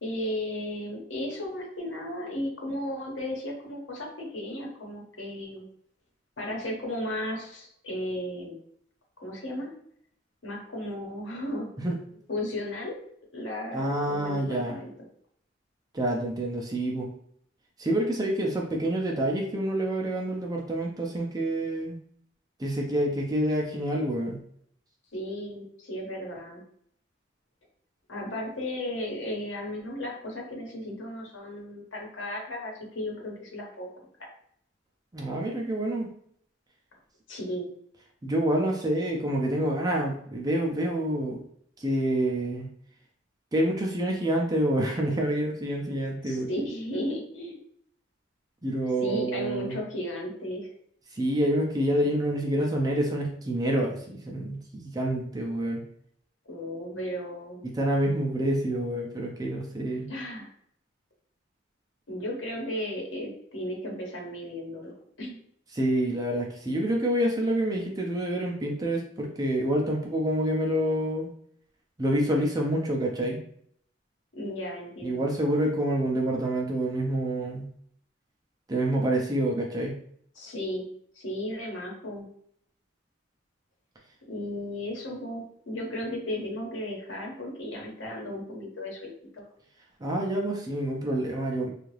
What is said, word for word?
Eh, eso más que nada, y como te decía, como cosas pequeñas, como que para hacer como más, eh, ¿cómo se llama? Más como funcional la, como el Ah, ya, departamento. ya te entiendo, sí, pues. Sí, porque sabéis que esos pequeños detalles que uno le va agregando al departamento hacen que, que se quede, que quede genial, weón. Sí, sí es verdad. Aparte, eh, al menos las cosas que necesito no son tan caras, así que yo creo que sí las puedo comprar. Ah, mira qué bueno. Sí, Yo igual no sé, como que tengo ganas, veo, veo que, que hay muchos sillones gigantes, weón. Hay un sillón gigante, weón. sí, sí, hay Quiero... muchos gigantes. Sí, hay unos que ya de ahí no ni siquiera son eres, son esquineros, así, son gigantes, weón. Oh, pero Y están al mismo precio, weón, pero es que no sé. yo creo que eh, tienes que empezar midiéndolo. Sí, la verdad es que sí. Yo creo que voy a hacer lo que me dijiste tú de ver en Pinterest, porque igual tampoco como que me lo, lo visualizo mucho, ¿cachai? Ya entiendo. Igual seguro hay como algún departamento del mismo, del mismo parecido, ¿cachai? Sí, sí, de más, po. Y eso, po, yo creo que te tengo que dejar porque ya me está dando un poquito de sueñito. Ah, ya pues sí, ningún problema. Yo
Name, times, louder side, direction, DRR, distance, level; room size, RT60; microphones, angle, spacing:
voice 1, 0.0-5.7 6.4-8.6 9.2-9.7 10.4-11.7 12.3-12.9 13.3-14.9 25.1-26.6 28.1-33.9 37.3-37.7 46.2-47.6 49.0-50.7 56.5-57.6 60.1-60.5 62.1-64.9 65.2-65.4 74.3-75.2 80.3-80.8 81.1-82.2 84.3-89.4, left 1 dB, 85° left, -2 dB, 1.0 m, -35 dB
voice 2, 13.7-14.8 15.9-17.1 17.8-22.0 22.6-24.4 35.1-36.1 38.2-41.4 41.8-42.7 43.5-46.5 48.6-49.8 51.1-55.8 57.6-60.1 65.7-71.3 72.0-73.4 75.0-77.7 78.7-80.0 90.0-91.7, right 1 dB, 20° right, 0 dB, 0.4 m, -27 dB
2.7 x 2.4 x 3.1 m, 0.65 s
head